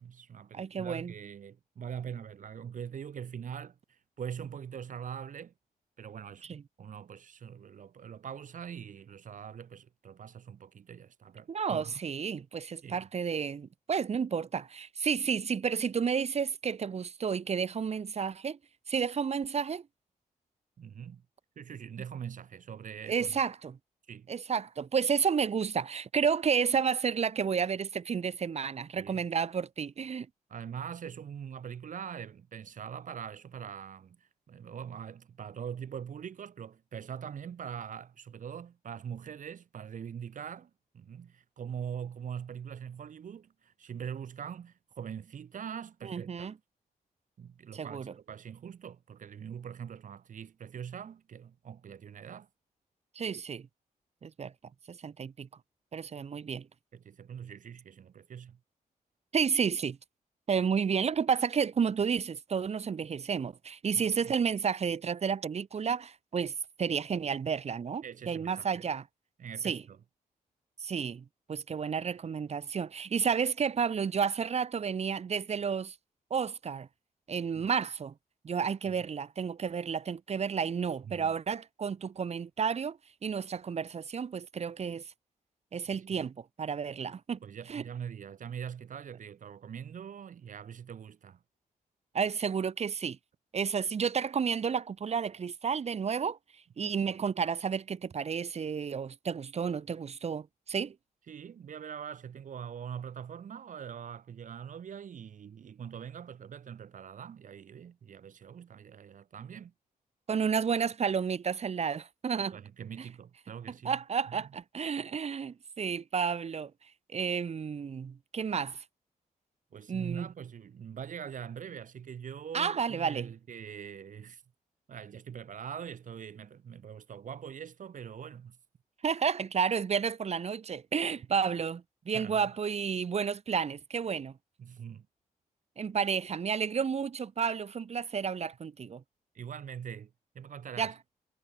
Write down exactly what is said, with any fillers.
Es una Ay, qué película bueno. que vale la pena verla. Aunque te digo que el final puede ser un poquito desagradable, pero bueno, eso. Sí. Uno pues lo, lo pausa y lo desagradable pues te lo pasas un poquito y ya está. Pero, No, vamos, sí, pues es sí. parte de, pues no importa. Sí, sí, sí, pero si tú me dices que te gustó y que deja un mensaje, ¿sí deja un mensaje? Ujú. Sí, sí, sí. Dejo un mensaje sobre eso. Exacto, Sí. exacto. Pues eso me gusta. Creo que esa va a ser la que voy a ver este fin de semana, Sí. recomendada por ti. Además, es una película eh, pensada para eso, para, eh, bueno, a- para todo tipo de públicos, pero pensada también para, sobre todo, para las mujeres, para reivindicar, ujú, como, como las películas en Hollywood siempre buscan jovencitas perfectas, Ujú, lo cual, es- lo seguro. cual es injusto, porque Demi Moore, por ejemplo, es una actriz preciosa, que, aunque ya tiene una edad, Sí, sí, es verdad, sesenta y pico, pero se ve muy bien. que te dice, bueno, sí, sí, sigue siendo preciosa. Sí, sí, sí. Se ve muy bien. Lo que pasa que, como tú dices, todos nos envejecemos. Y si ese es el mensaje detrás de la película, pues sería genial verla, ¿no? Ese Que es hay el más mensaje, allá. en Sí, efecto. sí, pues qué buena recomendación. Y sabes qué, Pablo, yo hace rato venía desde los Oscar en marzo. Yo hay que verla, tengo que verla, tengo que verla y no, pero Mm. ahora con tu comentario y nuestra conversación, pues creo que es, es el tiempo para verla. Pues ya, ya me dirás, ya me dirás qué tal, ya te digo, te lo recomiendo y a ver si te gusta. Ay, seguro que sí. Es así. Yo te recomiendo La Cúpula de Cristal de nuevo y me contarás a ver qué te parece, o te gustó o no te gustó, ¿sí? Sí, voy a ver ahora si tengo a una plataforma o a que llega la novia y, y cuando venga, pues la voy a tener preparada y ahí, oye, y a ver si le gusta, ya, ya también. Con unas buenas palomitas al lado. Pues, qué mítico, claro que sí. Sí, Pablo. Em, ¿qué más? Pues nada, Mm, pues va a llegar ya en breve, así que Ah, yo vale, vale. eh, que ah, ya estoy preparado y estoy, me, me he puesto guapo y esto, pero bueno, Claro, es viernes por la noche. Pablo, bien claro. guapo y buenos planes. Qué bueno. En pareja. Me alegro mucho, Pablo. Fue un placer hablar contigo. Igualmente, ya me contarás. Ya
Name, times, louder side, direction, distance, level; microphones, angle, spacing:
voice 1, 0.0-5.5 6.0-11.9 12.8-13.1 20.8-21.2 21.6-23.3 24.1-24.3 29.0-29.3 30.5-46.5 47.4-52.5 56.9-58.6 63.9-64.3 68.0-68.8 69.4-70.0 77.5-77.6 78.8-79.0 81.1-81.4 85.9-86.3 87.4-91.4 101.3-109.7 112.5-114.0 114.3-114.4 119.7-124.4 124.9-128.6 132.1-132.5 134.6-135.1 139.3-140.9, right 8 dB, 60° right, 2.3 m, -43 dB
voice 2, 0.5-1.1 6.5-6.6 11.5-18.6 18.9-19.8 23.1-23.8 24.3-30.3 46.0-46.6 47.7-48.1 53.2-53.7 54.2-54.5 54.9-55.5 55.9-56.7 59.3-60.0 60.5-69.0 69.6-69.8 70.8-76.0 76.3-76.9 77.3-78.1 78.4-83.0 83.2-85.0 85.7-87.4 87.7-87.8 92.1-93.2 93.5-96.4 96.8-100.9 110.3-112.6 113.0-113.1 113.8-116.7 117.1-118.8 119.9-120.3 122.5-123.3 129.0-134.3 135.8-139.0 140.8-140.9, right 6 dB, 45° right, 1.9 m, -31 dB
wide cardioid pair, 145°, 15 cm